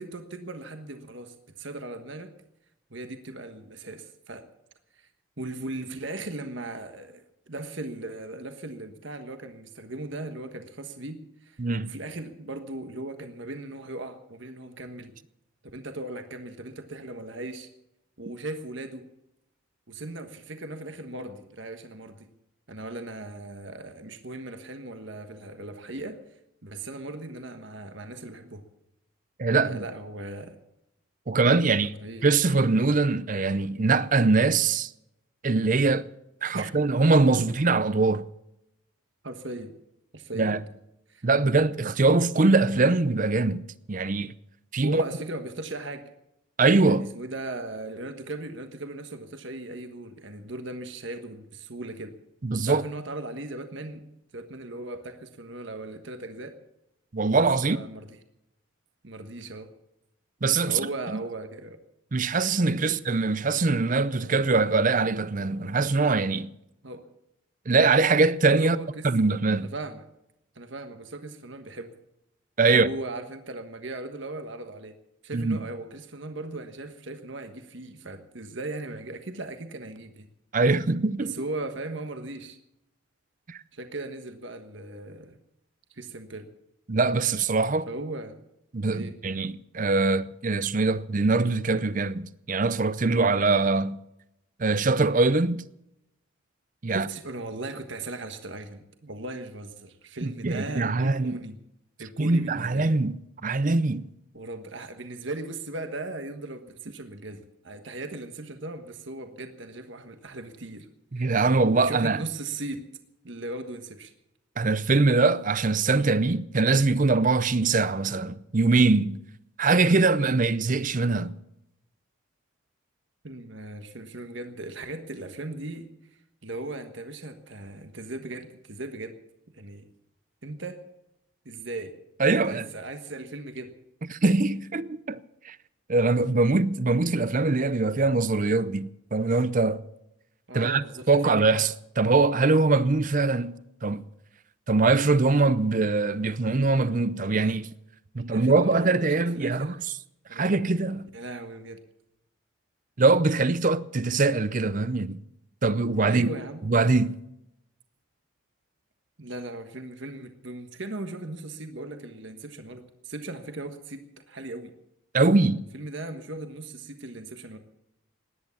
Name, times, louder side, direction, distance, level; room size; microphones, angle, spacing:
voice 1, 0.0-2.3 2.9-4.5 4.9-5.1 5.4-15.1 15.7-17.7 18.2-19.0 19.9-22.3 22.7-26.2 26.6-28.6 29.6-30.6 31.8-32.3 36.5-36.7 37.4-37.5 39.2-39.7 40.1-40.7 41.1-41.2 44.8-46.1 46.9-52.1 52.6-54.0 54.3-56.6 57.6-58.1 59.0-59.7 60.7-61.8 62.7-63.0 66.8-67.1 68.6-69.1 69.5-70.0 70.5-71.9 72.7-75.0 75.2-80.3 81.2-82.6 83.7-85.4 85.9-86.5 87.9-88.4 88.9-89.2 96.9-101.6 102.0-102.9 104.3-110.9 111.2-111.3 111.8-112.8 113.2-114.1 123.2-125.9 126.4-129.1 129.5-129.8 130.4-130.8 131.4-131.9 132.2-133.7 140.5-141.1 148.3-149.7 150.3-150.8 151.1-151.8 156.1-156.6 159.2-164.7 165.7-167.6, right 2 dB, 60° right, 1.4 m, -38 dB
voice 2, 11.6-11.9 29.4-29.8 31.3-31.9 32.2-34.9 35.4-36.1 36.4-38.2 40.4-40.6 41.2-44.3 44.7-45.0 46.6-47.1 52.4-52.8 57.1-57.8 60.4-60.8 61.1-61.2 62.1-66.5 67.7-68.8 69.0-69.7 72.6-72.9 75.3-75.6 80.5-81.3 83.5-83.6 86.9-87.9 88.7-94.0 94.6-95.6 96.8-97.1 100.2-101.4 102.2-104.0 111.1-112.2 114.6-119.2 119.6-121.3 132.2-132.7 134.1-135.2 135.4-135.6 135.9-139.8 140.5-144.0 144.7-147.7 148.1-149.8 150.3-151.1 153.0-155.2 155.6-156.3 156.6-157.2 165.1-165.7, right 3 dB, 40° right, 0.6 m, -23 dB
18.0 x 11.0 x 7.1 m
head